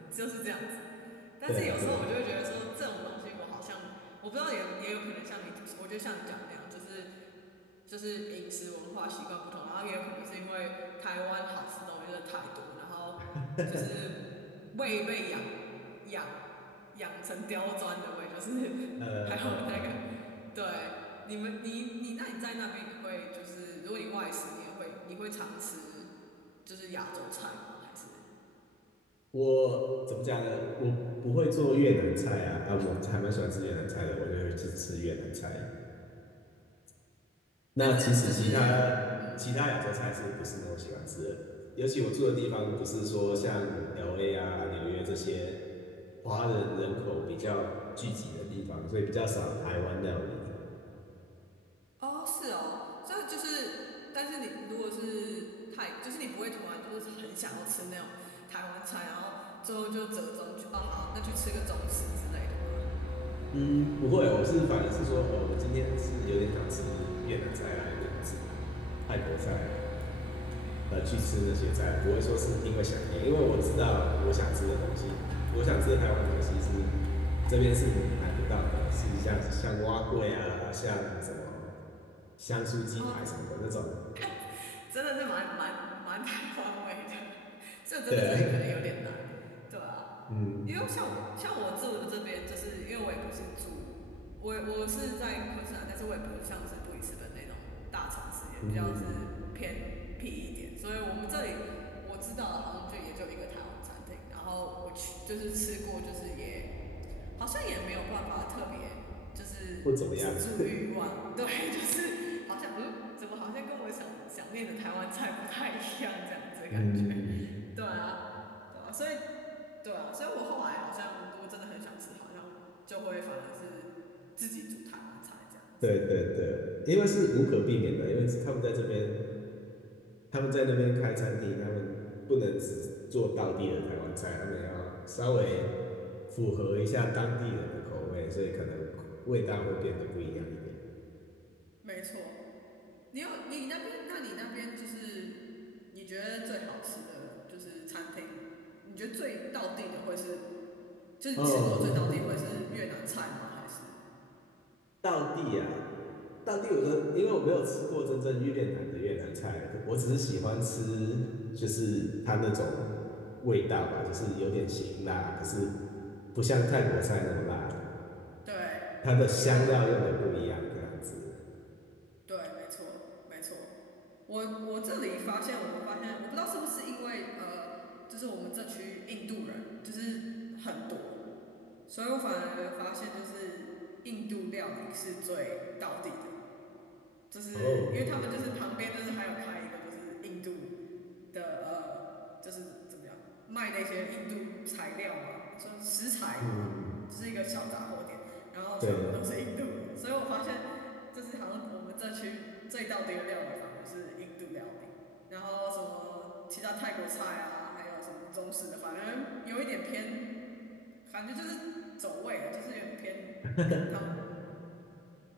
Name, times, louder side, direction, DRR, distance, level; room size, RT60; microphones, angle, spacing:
voice 1, 0.1-0.7 1.4-7.3 7.9-13.4 13.7-14.2 14.7-15.6 16.0-16.4 16.9-18.9 19.2-20.9 21.3-26.1 26.7-28.3 37.8-38.8 39.2-39.4 52.0-53.8 54.1-62.8 83.0-83.2 84.1-89.3 89.7-90.1 90.7-94.0 94.4-97.7 97.9-106.7 107.2-109.0 109.3-109.9 110.2-118.3 118.7-119.2 119.8-122.5 122.9-123.9 124.4-125.8 141.8-142.3 142.8-145.4 145.9-148.4 148.8-150.4 151.2-154.1 168.5-168.9 169.2-169.7 172.3-173.0 173.3-173.7 174.3-177.7 178.1-180.3 180.5-181.2 181.9-183.7 184.0-186.3 187.3-190.7 191.3-192.0 192.4-193.2 193.5-196.7 197.1-204.9 205.3-210.3 211.1-211.6 212.0-213.3 213.7-214.1, right 2 dB, 50° right, 3 dB, 1.0 m, -39 dB
voice 2, 1.5-2.0 13.2-13.9 19.0-19.8 29.3-35.7 37.8-39.0 39.4-41.4 41.8-45.6 46.2-50.5 63.5-68.5 69.1-69.8 70.9-75.2 75.5-77.0 77.5-81.7 82.4-84.0 88.1-88.6 90.3-90.7 98.6-99.2 109.8-110.7 116.7-117.4 125.8-129.2 130.3-131.9 132.3-132.9 133.1-135.7 136.3-140.8 151.4-152.3 155.0-155.9 156.5-162.9 163.4-165.8 166.3-167.8 169.0-171.4 187.5-188.1 196.4-196.9 198.8-199.1 213.6-213.9, left 1 dB, 35° left, 5 dB, 0.7 m, -31 dB
Truck, 60.7-79.4, left 1 dB, 30° right, 1.1 m, -34 dB
sound 1, 92.3-109.9, equal, 75° right, 2.4 m, -46 dB
13.5 x 5.7 x 8.1 m, 3.0 s
head